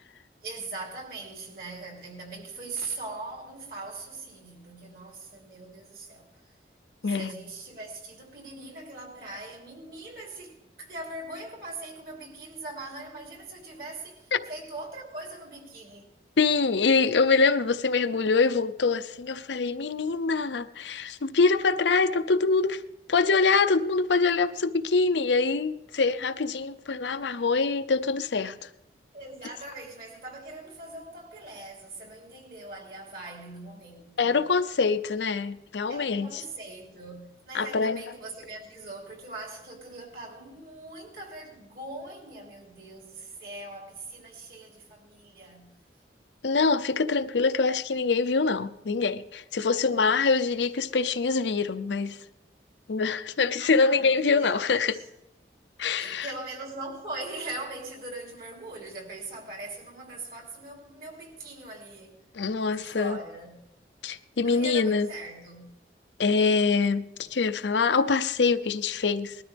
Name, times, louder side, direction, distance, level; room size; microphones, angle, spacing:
voice 1, 0.4-6.4 7.0-16.1 29.1-34.4 35.8-45.7 49.9-50.0 53.6-55.0 55.9-62.2 62.7-63.5 64.4-65.7, right 2 dB, 55° right, 3.5 m, -41 dB
voice 2, 16.4-22.8 23.1-28.7 34.2-36.4 37.5-38.0 46.4-52.2 52.9-55.0 55.8-56.3 62.3-63.2 64.0-65.1 66.2-67.0 67.3-69.4, left 4 dB, 90° left, 0.6 m, -24 dB
20.0 x 13.0 x 3.4 m
head